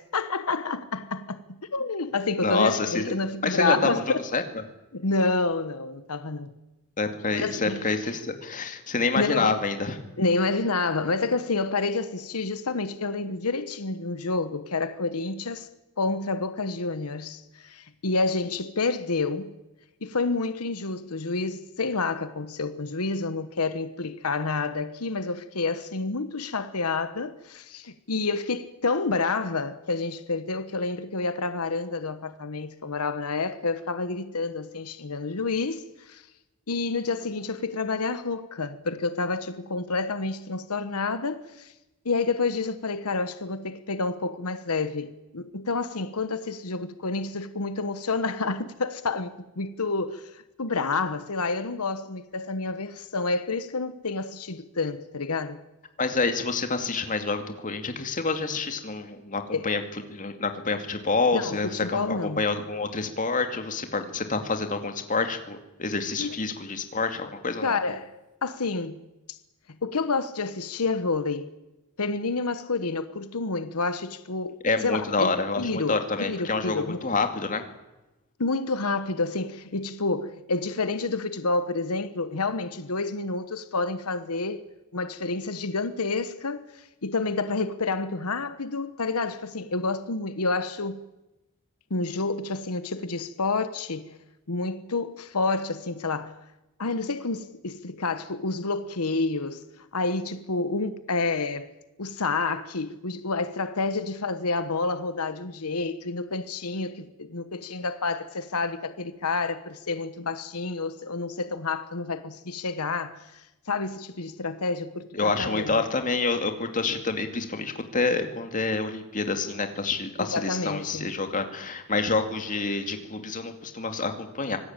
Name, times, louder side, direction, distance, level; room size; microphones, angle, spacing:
voice 1, 0.0-4.2 4.9-6.5 7.3-8.1 9.1-9.6 10.2-15.7 16.0-19.5 20.0-36.2 36.7-41.7 42.0-55.6 59.5-59.6 61.3-62.4 66.2-66.3 67.6-68.1 68.4-69.0 69.3-69.4 69.8-71.5 72.0-77.0 78.4-84.6 84.9-91.0 91.9-94.1 94.5-96.4 96.8-99.6 99.9-101.7 102.0-115.8 120.2-121.1, left 3 dB, 85° left, 1.2 m, -29 dB
voice 2, 2.4-3.0 3.4-4.0 4.3-4.4 7.0-10.0 56.0-67.7 74.6-77.6 115.1-124.6, left 3 dB, 35° left, 2.4 m, -27 dB
25.5 x 18.5 x 9.0 m
head